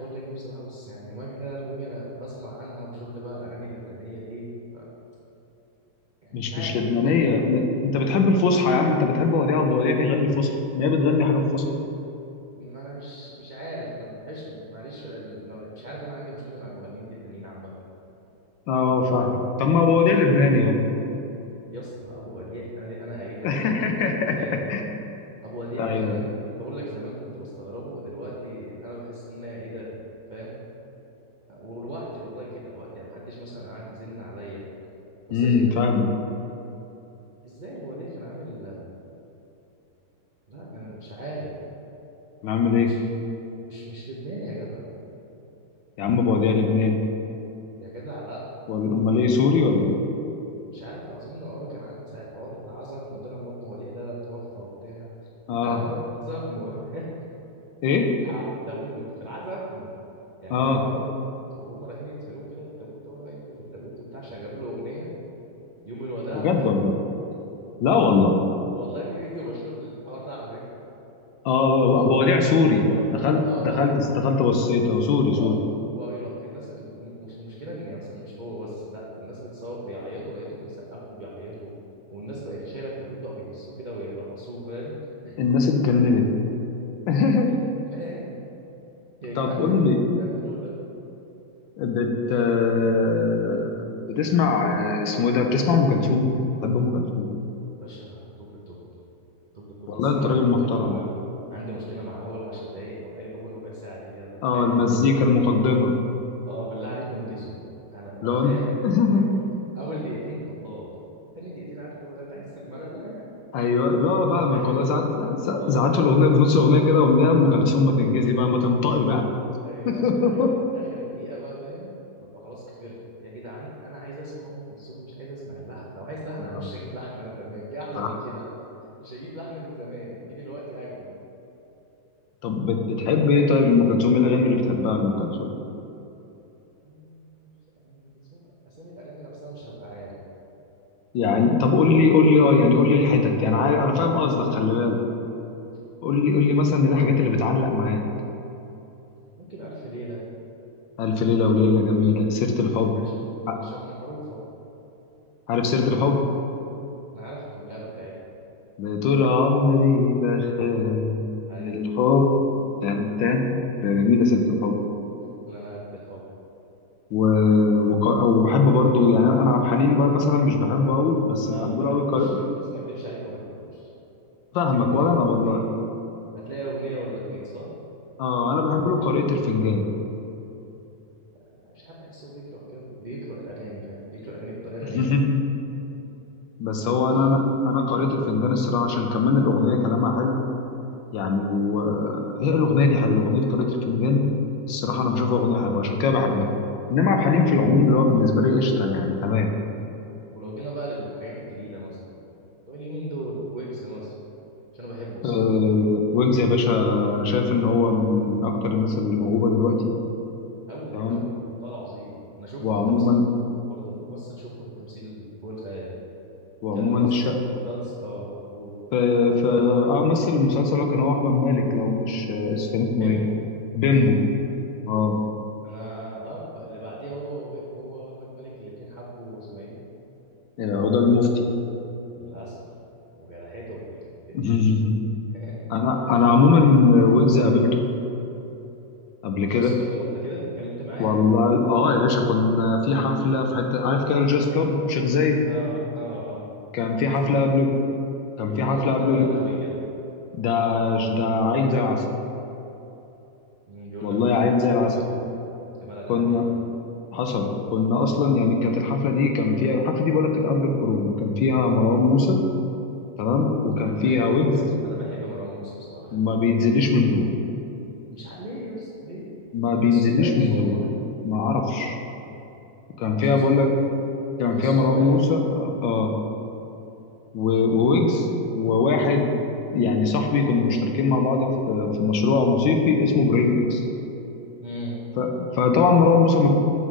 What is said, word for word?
عليكم السلام، بس يعني هو أنت الأغنية أنا باسمع عنها وشُفت بقى الأغاني اللبنانية دي، ف يعني مش مش مش عارف. لبنانيه. انت بتحب الفصحى يا عم، انت بتحب وديعه الضوئيه تغني الفصحى، ما هي بتغني حاجات فصحى. ما أنا مش مش عارف، أنا ما باحبش ما ليش في ال ما مش عارف، أنا عندي مشكلة مع المغنيين اللبنانيين عامةً. اه فاهم، طب ما هو وديع لبناني اهو. يا اسطى أبو وديع، أنا أنا قايل لك أهو تاني، أبو وديع ده ايوه. أنا كنت باقول لك زمان كنت باستغربه، دلوقتي أنا باحس إن أنا إيه ده، فاهم؟ ولوحدي والله كده لوحدي، ما حدش مثلًا قعد يزن عليّا، بس يا امم أخي فاهم. إزاي أبو وديع كان عامل، لأ أنا مش عارف، نعمل ايه؟ مش مش مش لبناني يا جدع، يا عم ابو وديع لبناني. يا جدع لأ. ولا امال ايه، سوري ولا ايه؟ مش عارف، أظن آه كان عامل ساعة حوار العزا لمّا طلع إن ابن وديع ده اتوفى وبتاع. لأ اه. ده العزا ابنه ايه. ع ده أبوه، في العزا ابنه، يعني اه. هُم وهُم رايحين يدفنوه كده بالتابوت، وهو نايم في التابوت وبتاع شغّلوا له أغنية يوم الوداع، بجد فاهم؟ والله؟ لا والله. والله في فيديو مشهور للحوار ده على فكرة. اه ابو وديع سوري، دخلت آه، دخلت دخلت بصيت، هو سوري و سوري. ويلا الناس ال مش المشكلة إن مثلًا مش هو بس، لأ الناس بتصوّر بيعيّطوا، لقيتهم بيسقّفوا وبيعيّطوا، والناس بقى الشارع كلّهم بقوا بيهزّوه كده ويرقصوه، فاهم؟ الناس اتجننت. فاهم؟ يا طب جدعان إيه قول اللي لي، أنتم بتعملوه ده؟ بت بتسمع اسمه ايه ده، بتسمع ام كلثوم؟ بتحب ام كلثوم؟ باشا توب التوب، توب التوب، والله بس انت أنا راجل محترم. عندي عندي مشكلة مع أول عشر دقايق أو أي أول ربع ساعة دي كده، اه فاهم؟ المزيكا المقدمه. آه بالله عليك منجزوا، أنا لو انت فاهم؟ أول دقيقتين الله، تاني دقيقتين عارف اللي هو أنت عايز تسمعنا أغنية؟ ايوه لا فاهمك والله، ساعات آه، ساعات في الاغنيه، في نص الاغنيه كده اغنيه ام كلثوم، ما تنجزي بقى، ما تنطقي بقى. أيوه، أيوه، آخر دقيقة بقى فاهم؟ بابقى خلاص كبرت، يا جدعان أنا عايز أسمع أم كلثوم مش عايز أسمع اللحن، لو عايز لحن اه أخش أجيب لحن أنا تمام، في أحلى من صح. كده، مش هاجيب لحن من زمان، في دلوقتي أجمل. طب بت- بتحب ايه طيب ام كلثوم؟ ايه الاغاني اللي بتحبها لام كلثوم؟ أم كلثوم أسامي الأغاني نفسها مش هابقى عارف. يعني طب قول لي قول لي اه يعني قول لي الحتت، يعني عارف انا فاهم قصدك، خلي بالك. قول لي قول لي مثلا ايه الحاجات اللي بتعلق معاك. ممكن ألف ليلة. الف ليله وليله جميله، سيره الحب. عش... ع- عشان معروفة. عارف سيره الحب؟ أنا عارف الكوبليه بتاعتها. طول عمري بخاف من أيوه، الحب. تن تن جميله سيره الحب. إن أنا قد الحب. و... وق... وبحب برضو، يعني انا عبد الحليم بقى مثلا مش بحبه قوي، بس ما لا ما مقبول قوي بحبوش، ك... بس ما أكدبش عليك ما بحبوش. فاهمك يعني ولا انا والله. أغنية، هتلاقي أغنية ولا اتنين صح؟ اه انا بحب له قارئة الفنجان. مش عارف بحسه بيقرأ كده، بيقرأ الأغاني فاهم؟ بيقرأ الأغاني بطريقة غريبة. بس هو انا انا انا قارئة الفنجان الصراحه، عشان كمان الاغنيه كلامها حلو يعني، وهي الاغنيه دي حلوه، اغنيه قارئة الفنجان الصراحه انا بشوفها اغنيه حلوه، عشان كده بحبها. انما عبد الحليم في العموم اللي هو بالنسبه لي قشطه يعني تمام. ولو جينا بقى للحاجات الجديدة مثلا، بتوع اليومين دول ويجز مثلا، عشان أنا بحبه الصراحة. أه ويجز يا باشا، انا شايف ان هو من اكتر الناس اللي موهوبه دلوقتي. أوي تمام. أوي والله العظيم، أنا شفته في وعموما التمثيل برضه، ممثل شفته في التمثيل فوق الخيال. كان وعموما الش... ممثل في مسلسل اه قول. ف ف اه مثل المسلسل اللي هو كان هو احمد مالك، لو مش كان اسمه ايه؟ بيمبو. بيمبو. اه. انا اه ب- اللي بعديها هو هو واحمد مالك الاتنين حبوا اسمها ايه دي، هدى المفتي. للاسف، وجرحته يخرب بيت ابوك. انا انا عموما ويجز قابلته قبل كده. اصلا وانت كده اتكلمت معاه؟ والله اه يا باشا، كنا في حفله في حته، عارف كده الجاز كلوب شيخ زايد. اه اه اه. كان في حفله اسمه قبل كان في حفله حلو قبل ولا ايه كده؟ ده ده عيل زي العسل. مم، بيقول لك والله عيل زي العسل. دماغك كنا خفيفه. حصل كنا اصلا يعني، كانت الحفله دي كان فيها، الحفله دي بقول لك كانت قبل الكورونا، كان فيها مروان موسى. تمام، وكان فيها ويجز. انا بحب مروان موسى بصراحه. ما بينزليش من زور. مش عارف ليه يا اسطى ليه، ما بس بينزليش من كويس زور. والله. ما اعرفش. كان فيها بقول لك، كان فيها بس مروان موسى. كويس. اه. و- وويجز وواحد يعني صاحبي، كنا مشتركين مع بعض في في مشروع موسيقي اسمه بريك بيكس. امم. ف- فطبعا مروان موسى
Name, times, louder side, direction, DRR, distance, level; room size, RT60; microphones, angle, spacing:
voice 1, 0.0-4.8 6.2-7.0 12.6-17.7 21.7-23.9 24.4-24.7 25.4-26.3 26.6-29.9 30.3-30.6 31.5-34.6 35.3-35.7 37.4-38.9 40.5-41.5 42.8-43.0 43.6-44.9 47.8-48.4 50.7-55.1 55.6-57.1 58.2-59.9 60.4-61.1 61.6-65.1 65.8-66.7 68.7-70.8 72.8-73.8 75.2-75.7 75.9-81.7 82.1-85.0 85.2-85.4 87.9-88.6 89.2-89.7 90.2-90.8 97.8-98.8 99.5-101.1 101.5-104.9 105.4-105.5 106.5-107.6 107.9-108.7 109.1-109.2 109.7-110.9 111.4-113.2 114.5-114.8 115.6-115.9 117.4-118.0 119.6-128.4 129.0-131.1 136.8-137.5 137.8-140.2 149.4-150.2 152.9-153.2 153.5-154.4 157.1-158.1 161.5-161.8 165.4-166.2 171.4-173.9 174.7-175.0 175.4-175.7 176.4-177.7 181.4-185.2 186.8-187.2 200.3-202.2 202.7-204.1 204.7-205.5 210.7-213.1 213.7-215.9 216.7-217.1 217.5-218.7 223.0-223.3 223.9-224.2 225.6-229.8 232.1-232.6 233.2-234.5 235.3-235.6 236.1-236.3 239.5-241.3 245.5-246.5 247.1-247.2 248.4-249.8 253.7-254.4 254.9-255.3 255.6-256.5 263.8-266.2 268.1-269.3 269.7-270.8 273.0-273.6 274.5-275.1 284.6-285.0, right 1 dB, 75° right, -5 dB, 0.4 m, -37 dB
voice 2, 6.3-11.6 18.7-20.8 23.4-24.4 24.7-24.8 25.8-26.2 35.3-36.1 42.4-42.9 46.0-47.0 48.7-49.9 55.5-55.8 57.8-58.1 60.5-60.8 66.3-66.9 67.8-68.3 71.4-73.4 73.8-75.6 85.4-86.2 87.1-87.5 89.4-90.0 91.8-96.3 96.6-97.3 99.9-101.0 104.4-105.9 108.2-108.5 108.8-109.3 113.5-119.2 119.9-120.5 128.0-128.1 132.4-135.5 141.1-145.0 146.0-148.1 151.0-153.0 153.5-153.6 155.5-156.2 158.8-161.2 161.6-162.3 162.8-163.5 163.8-164.8 167.1-172.4 174.5-175.6 178.2-179.8 184.9-185.4 186.6-190.4 191.1-194.3 194.7-196.5 196.9-199.5 205.2-209.8 210.9-211.2 212.6-213.2 216.6-217.3 218.9-223.2 223.7-224.2 224.9-225.2 230.6-231.4 234.3-235.1 235.7-237.8 239.2-239.7 241.0-245.4 246.7-247.7 248.4-249.3 250.3-252.0 254.0-255.0 256.1-256.4 257.1-262.4 263.2-264.6 266.1-267.3 269.5-270.8 271.2-272.0 273.0-273.7 274.4-276.1 277.3-278.3 278.5-279.3 279.7-283.8 285.2-286.5, left 4 dB, 90° left, 4 dB, 1.4 m, -21 dB
6.3 x 3.6 x 6.2 m, 3.0 s
omnidirectional pair, 2.1 m